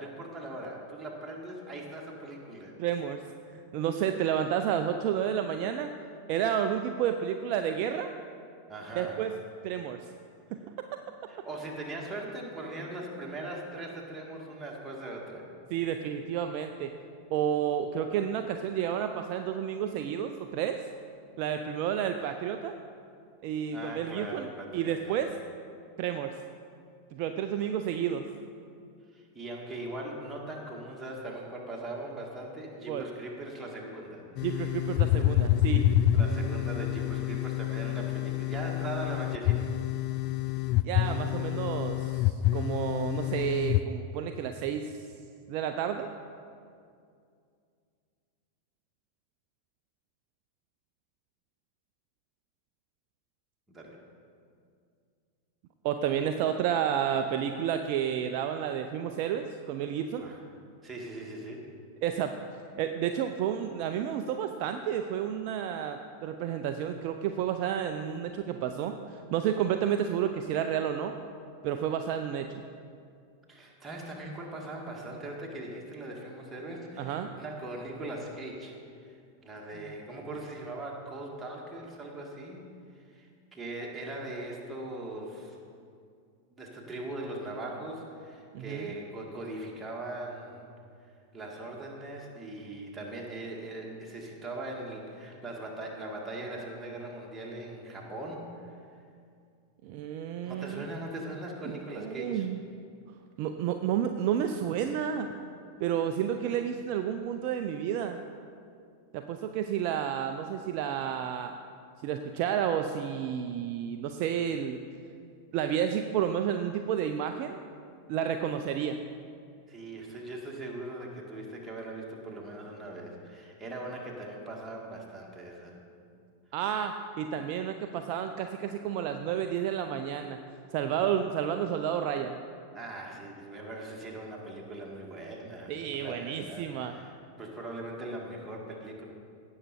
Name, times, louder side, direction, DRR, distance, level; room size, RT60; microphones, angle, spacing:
voice 1, 0.0-2.7 8.7-9.2 11.3-15.5 23.7-25.2 29.1-34.6 36.1-39.6 53.7-54.0 60.2-60.4 60.8-61.7 73.5-78.8 79.0-79.1 79.4-85.6 86.5-90.6 91.3-98.8 100.4-102.5 119.7-125.8 132.7-139.0, right 1 dB, 15° right, -2 dB, 2.0 m, -40 dB
voice 2, 2.8-3.2 3.5-5.9 6.3-8.1 9.0-9.3 9.6-10.0 10.5-10.6 15.7-16.9 17.3-20.8 21.4-22.8 23.4-24.5 24.7-25.3 26.0-26.4 27.1-28.3 32.9-33.0 34.4-35.9 40.8-45.0 45.5-46.1 55.8-60.3 62.0-62.4 62.8-71.1 71.6-72.6 77.0-77.3 88.5-88.9 99.8-100.8 101.7-102.6 103.4-105.3 105.8-108.2 109.1-111.5 112.0-114.8 115.5-117.6 118.1-119.0 126.5-130.4 130.7-132.4 135.7-136.9, right 9 dB, 45° right, 6 dB, 0.5 m, -31 dB
sound 1, 34.4-43.8, left 12 dB, 40° left, 0.3 m, -27 dB
17.0 x 6.5 x 4.4 m, 2.3 s
figure-of-eight pair, 90°, 0 cm